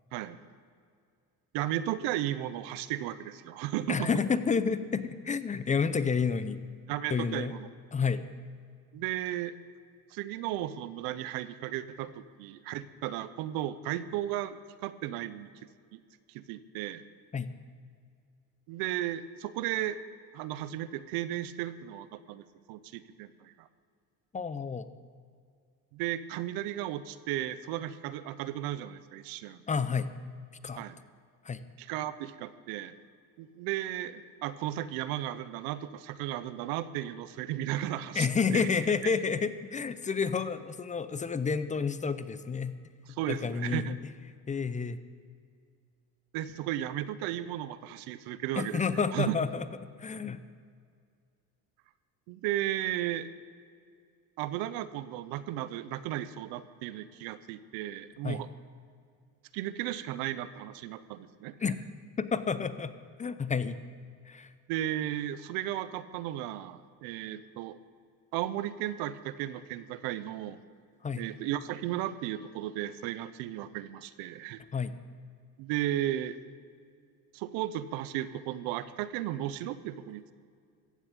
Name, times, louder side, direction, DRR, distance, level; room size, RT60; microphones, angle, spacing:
voice 1, 1.5-4.1 6.9-7.7 8.9-9.5 10.1-15.5 15.9-16.0 16.3-17.0 18.7-20.0 20.3-23.7 25.9-29.6 30.7-31.0 31.8-33.0 33.4-38.3 38.5-38.7 43.1-43.9 46.3-48.8 49.1-49.3 52.3-53.3 54.4-58.5 59.5-61.6 64.7-67.8 68.3-70.6 71.2-74.6 75.6-76.4 77.3-80.2, right 13 dB, 80° right, 14 dB, 0.9 m, -35 dB
voice 2, 3.9-6.6 7.1-7.5 7.9-8.3 17.3-17.5 24.3-24.9 29.7-30.1 30.6-30.8 31.4-31.6 38.1-42.8 43.3-44.0 44.5-45.0 48.6-49.7 50.0-50.4 58.2-58.4 61.6-61.8 62.2-63.8 64.3-64.5 71.0-71.2 74.7-75.0, left 5 dB, 20° left, 13 dB, 0.6 m, -30 dB
15.0 x 7.2 x 8.7 m, 2.2 s
cardioid pair, 115°, 36 cm